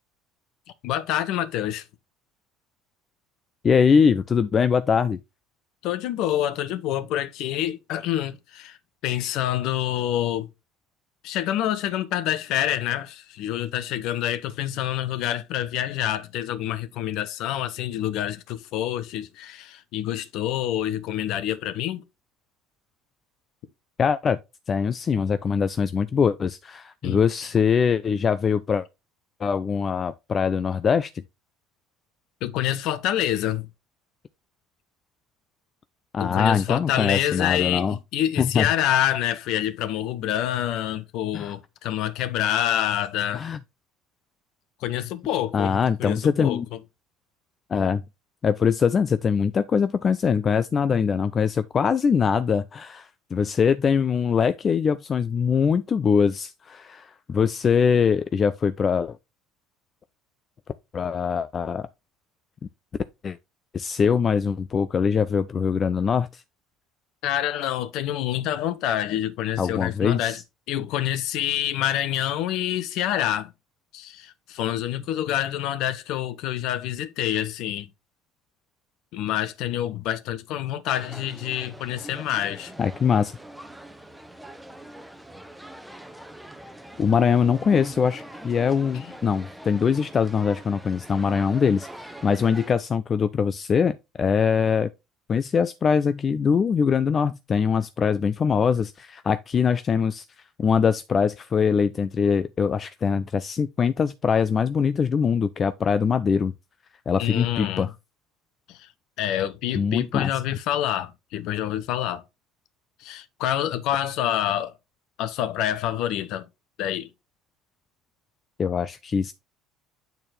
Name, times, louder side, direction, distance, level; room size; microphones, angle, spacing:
voice 1, 0.8-1.8 5.8-8.8 9.0-10.5 11.2-22.0 27.0-27.2 32.4-33.7 36.2-43.4 44.8-46.6 67.2-70.4 70.7-73.5 73.9-77.9 79.1-82.7 107.2-107.9 108.7-108.8 109.2-112.2 113.0-114.7 115.2-116.4 116.8-117.1, left 12 dB, 60° left, 0.8 m, -27 dB
voice 2, 3.6-5.2 24.0-24.4 24.7-28.9 29.4-31.1 36.1-38.0 38.4-38.7 41.3-41.5 43.3-43.6 45.5-46.7 47.7-48.0 48.4-59.2 60.9-61.9 63.2-63.4 63.7-66.4 69.6-70.4 82.8-83.4 87.0-94.9 95.3-100.2 100.6-106.5 107.1-107.9 109.7-110.3 118.6-119.3, left 6 dB, 35° left, 0.5 m, -22 dB
sound 1, 80.8-92.7, right 1 dB, 5° right, 1.0 m, -43 dB
8.1 x 4.4 x 3.4 m
hypercardioid pair, 60°, 0 cm